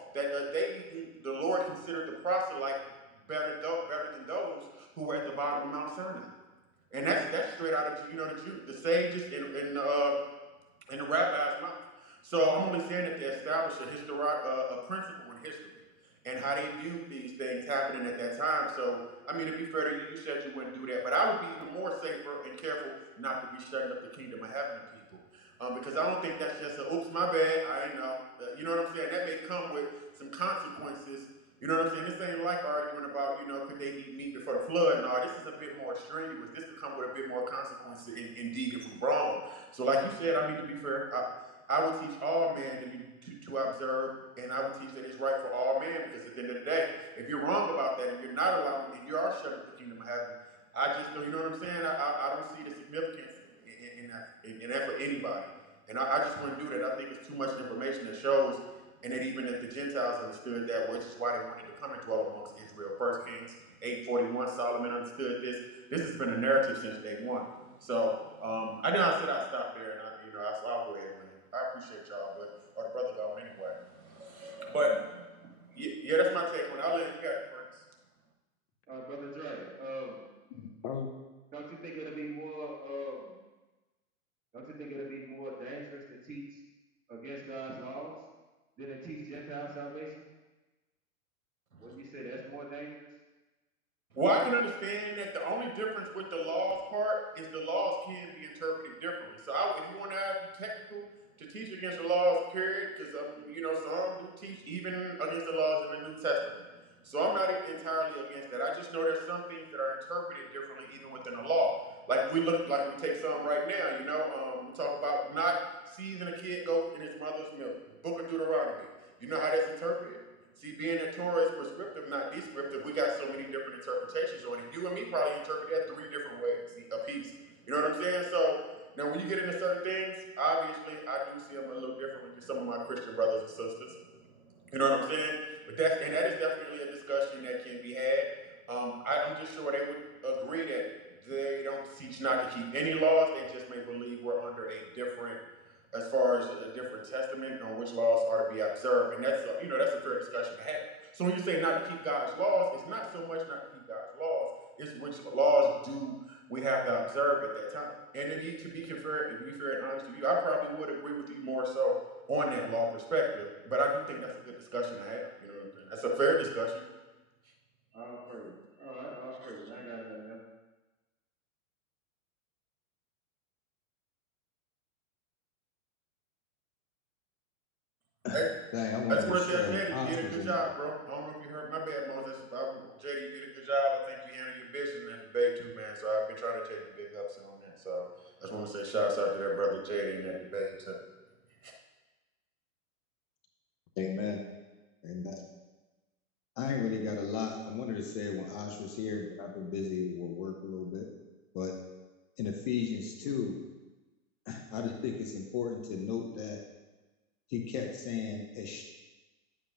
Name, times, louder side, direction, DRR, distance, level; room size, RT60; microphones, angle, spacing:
voice 1, 0.1-2.8 3.3-6.3 6.9-10.2 10.9-15.6 16.2-22.9 23.2-29.9 30.2-31.2 31.6-41.3 41.7-44.1 44.4-46.9 47.2-50.3 50.7-55.5 55.9-58.6 59.0-63.5 63.8-67.4 67.8-68.1 68.4-72.5 72.8-75.3 75.7-77.6 94.1-101.0 101.4-106.6 107.0-111.7 112.1-115.5 115.9-117.7 118.0-118.9 119.2-120.2 120.6-127.2 127.7-128.5 128.9-133.9 134.7-135.3 135.7-138.2 138.7-140.0 140.2-140.8 141.2-145.4 145.9-150.9 151.1-153.6 153.9-154.5 154.8-161.9 162.3-166.8 169.4-169.5 178.3-178.4 179.1-188.1 188.4-191.0 191.6-191.7, right 1 dB, 80° right, 1 dB, 1.3 m, -33 dB
voice 2, 78.9-80.2 81.5-83.4 84.5-86.6 87.1-88.2 88.8-90.3 91.8-93.1 167.9-170.4, right 1 dB, 20° right, -4 dB, 2.1 m, -42 dB
voice 3, 80.5-81.1 178.2-178.4 178.7-180.6 194.0-194.4 195.0-195.5 196.6-201.1 201.5-201.8 202.4-203.6 204.5-206.6 207.5-208.8, left 6 dB, 30° left, 2 dB, 0.6 m, -35 dB
9.8 x 7.9 x 2.6 m, 1.1 s
figure-of-eight pair, 105°, 42 cm